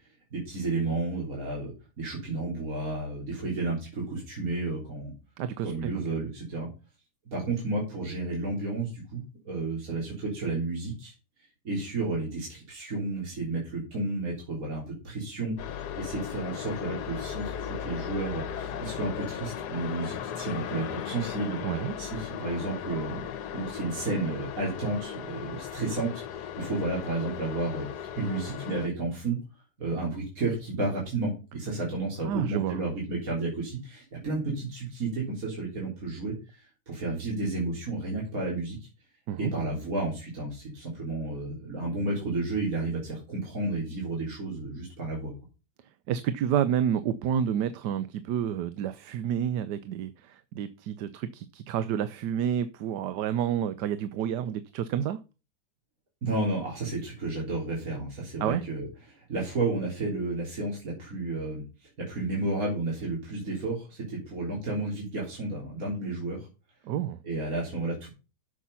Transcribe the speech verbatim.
Des petits éléments, heu, voilà, heu, des chopines en bois, heu, des fois ils viennent un petit peu costumés, heu, quand Ah, du comme ils cosplay, le OK. veulent et cetera. Par contre, moi, pour gérer l'ambiance du coup, heu, ça va surtout être sur la musique et sur les descriptions, essayer de mettre le ton, mettre, voilà, un peu de pression, essayer de faire en sorte, voilà, que s'il faut que les joueurs, ils soient un peu tristes, qu'on ait une musique qui tire un peu la corde sensible. Ouais. Si, par exemple, heu, où c'est une scène, heu, haletante, heu, stressante, il faut, voilà, par exemple, avoir, heu, une musique mais avec en fond, heu, un bruit de cœur qui bat rapidement et ça, ça a tendance à Ah, je augmenter vois. leur rythme cardiaque aussi. Il y a plein de petites subtilités comme ça sur lesquelles on peut jouer pour faire vivre des émotions rien que par la musique Mmh et mh. par la voix ensuite, hein. C'est tout simplement, heu, un bon maître de jeu, il arrive à te faire comprendre et vivre des choses, heu, juste par la voix, quoi. Est-ce que tu vas même au point de mettre un petit peu, heu, de la fumée avec des des petites trucs qui qui crachent de la fumée pour, heu, vraiment, heu, quand il y a du brouillard ou des petites choses comme ça? Non, non, alors ça, c'est le truc que j'adorerais faire, hein. Ça, c'est Ah vrai ouais? que la fois où on a fait le la séance la plus, heu, la plus mémorable, où on a fait le plus d'efforts, c'était pour l'enterrement de vie de garçon d'un d'un de mes joueurs Oh! et à là, à ce moment-là, tout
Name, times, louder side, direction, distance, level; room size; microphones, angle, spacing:
voice 1, 0.3-5.1 5.6-6.7 7.3-11.1 11.6-21.6 22.0-27.9 28.2-29.4 29.8-38.8 39.4-45.3 56.2-61.6 62.0-66.5 67.2-68.1, right 2 dB, 50° right, 4.0 m, -32 dB
voice 2, 5.4-6.0 21.6-21.9 32.2-32.8 39.3-39.5 46.1-55.2 58.4-58.6 66.8-67.2, right 9 dB, 80° right, 1.3 m, -29 dB
sound 1, 15.6-28.9, left 9 dB, 75° left, 1.3 m, -37 dB
8.2 x 7.4 x 5.7 m
omnidirectional pair, 1.8 m